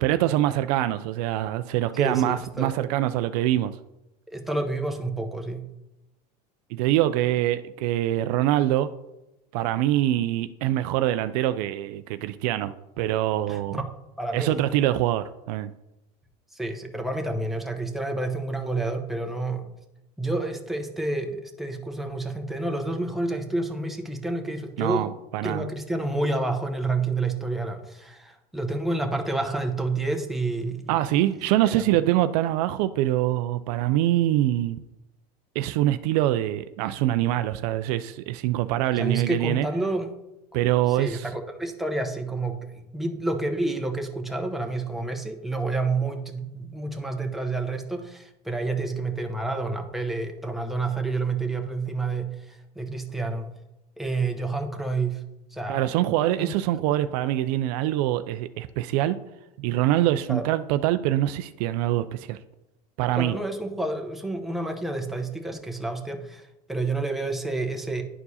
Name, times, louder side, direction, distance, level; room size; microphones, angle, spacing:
voice 1, 0.0-3.7 6.7-8.9 9.5-13.8 14.3-15.7 24.8-25.6 30.9-34.8 35.6-39.7 40.5-41.3 55.7-59.2 59.6-62.4 63.0-63.4, right 14 dB, 65° right, 0.4 m, -24 dB
voice 2, 1.9-2.7 4.3-5.6 13.5-13.8 14.2-14.6 16.5-19.6 20.2-25.1 25.4-31.2 31.6-31.8 39.0-40.1 40.9-53.5 54.0-55.2 55.5-55.8 56.4-56.5 60.3-60.5 63.1-68.0, right 2 dB, ahead, 0.8 m, -29 dB
11.0 x 4.5 x 2.8 m
supercardioid pair, 105°, 21 cm